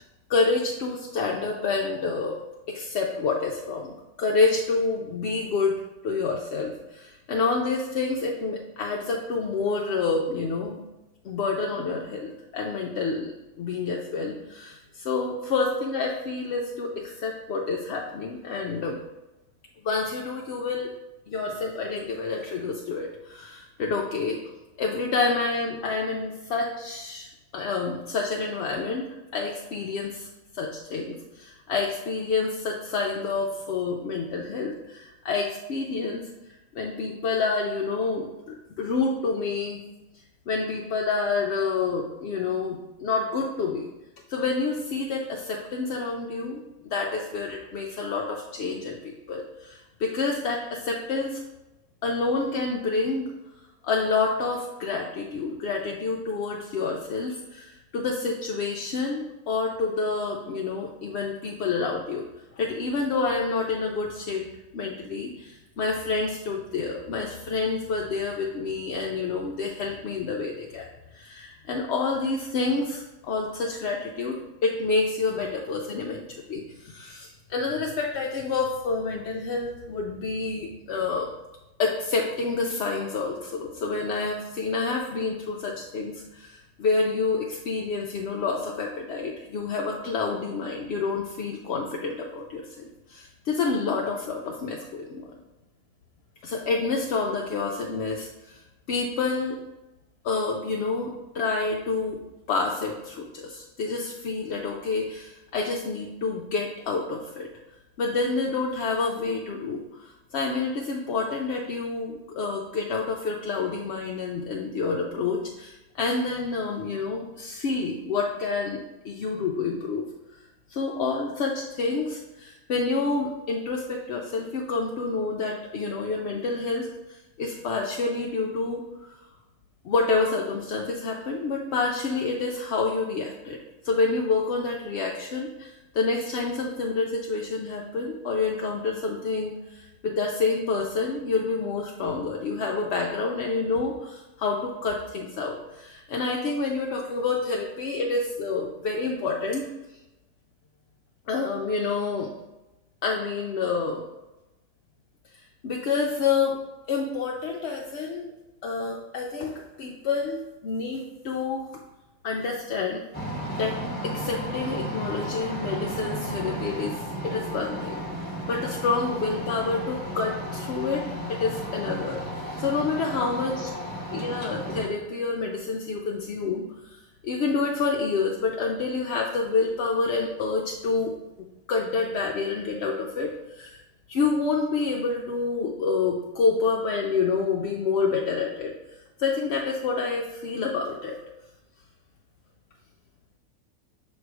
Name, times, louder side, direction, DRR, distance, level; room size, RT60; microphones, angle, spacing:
voice 1, 0.3-2.4 2.7-10.8 11.2-13.3 13.6-19.0 19.8-20.9 21.3-24.4 24.8-30.3 30.5-39.8 40.5-43.9 44.3-51.4 52.0-53.3 53.8-62.2 62.5-64.5 64.7-70.8 71.1-81.3 81.8-95.3 96.4-99.6 100.2-102.2 102.5-107.5 108.0-120.0 120.3-120.4 120.7-129.2 129.8-133.6 133.8-149.7 151.3-152.3 153.0-154.0 155.3-156.6 156.9-158.3 158.6-161.7 162.2-163.0 163.6-163.8 164.0-168.0 168.5-173.7 174.1-177.0 177.2-181.1 181.7-183.8 184.1-188.7 189.2-191.1, left 4 dB, 60° left, 0 dB, 0.7 m, -28 dB
sound 1, 163.1-174.9, equal, 10° left, 1.0 m, -34 dB
6.5 x 3.1 x 4.7 m, 1.0 s
omnidirectional pair, 1.5 m